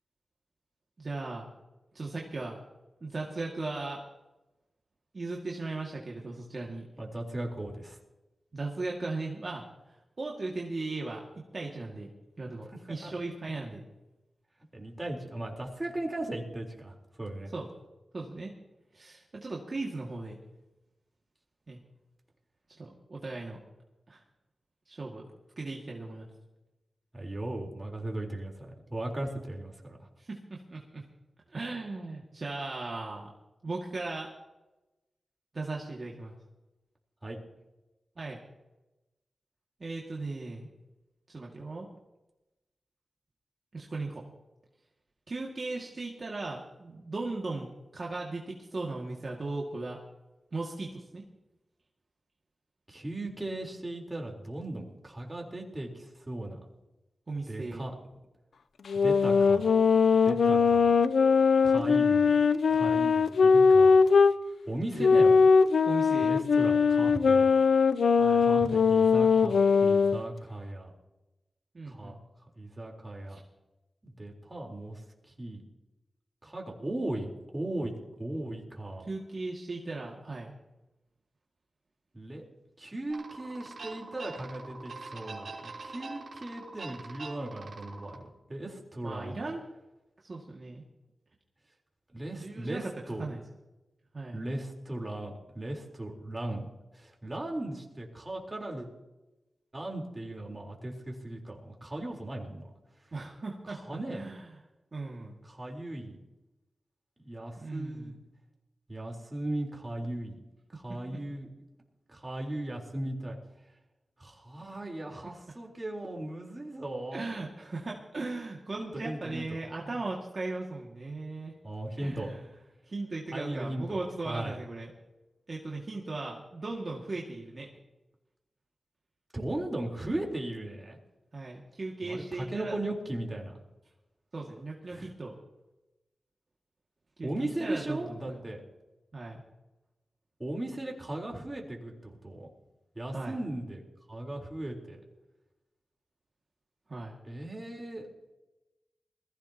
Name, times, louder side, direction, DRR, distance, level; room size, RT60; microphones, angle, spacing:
voice 1, 1.0-1.5 1.9-2.6 3.0-4.0 5.1-6.8 8.5-11.3 11.5-12.1 12.4-13.8 17.5-17.7 18.1-18.5 18.9-20.4 21.7-21.8 22.7-23.6 24.1-24.2 24.9-25.3 25.6-26.3 30.2-31.0 31.5-33.3 33.6-34.3 35.5-36.4 38.2-38.4 39.8-40.7 41.3-41.9 43.7-44.2 45.3-50.0 50.5-51.2 57.3-57.8 65.0-65.2 65.9-66.3 68.2-68.6 71.7-72.2 73.3-73.4 79.1-80.5 89.0-89.6 90.2-90.8 92.3-92.9 93.2-93.4 94.1-94.4 103.1-104.6 104.9-105.4 107.6-108.1 115.1-115.2 115.5-115.6 117.1-121.5 122.0-122.4 122.9-124.9 125.5-127.7 131.3-132.8 134.3-135.4 137.2-138.4 139.1-139.4 143.1-143.4 146.9-147.2, right 3 dB, 55° right, -2 dB, 2.1 m, -37 dB
voice 2, 7.0-8.0 13.0-13.1 14.7-17.5 27.1-28.5 28.9-30.0 37.2-37.4 52.9-56.6 57.5-57.9 59.0-59.7 60.2-60.9 61.6-62.4 62.7-64.0 64.7-65.5 66.2-67.5 68.4-70.9 71.9-72.2 72.5-73.4 74.0-75.0 75.4-75.6 76.4-79.1 82.1-82.4 82.8-89.4 92.1-93.3 94.3-96.7 96.9-98.9 99.7-102.6 103.6-104.3 105.5-106.2 107.2-108.2 108.9-110.4 110.7-111.5 112.1-113.4 114.2-117.2 118.8-119.9 121.6-122.3 123.3-124.6 129.3-131.0 132.0-133.5 134.9-135.1 137.2-138.6 140.4-142.5 143.0-143.8 144.1-145.0 147.3-148.1, right 1 dB, 25° right, 0 dB, 3.9 m, -37 dB
sound 1, 58.9-64.4 65.0-70.2, left 5 dB, 90° left, 0.5 m, -21 dB
sound 2, 83.1-88.2, right 3 dB, 80° right, 3.5 m, -44 dB
21.0 x 15.5 x 2.9 m, 1.0 s
cardioid pair, 60°, 0 cm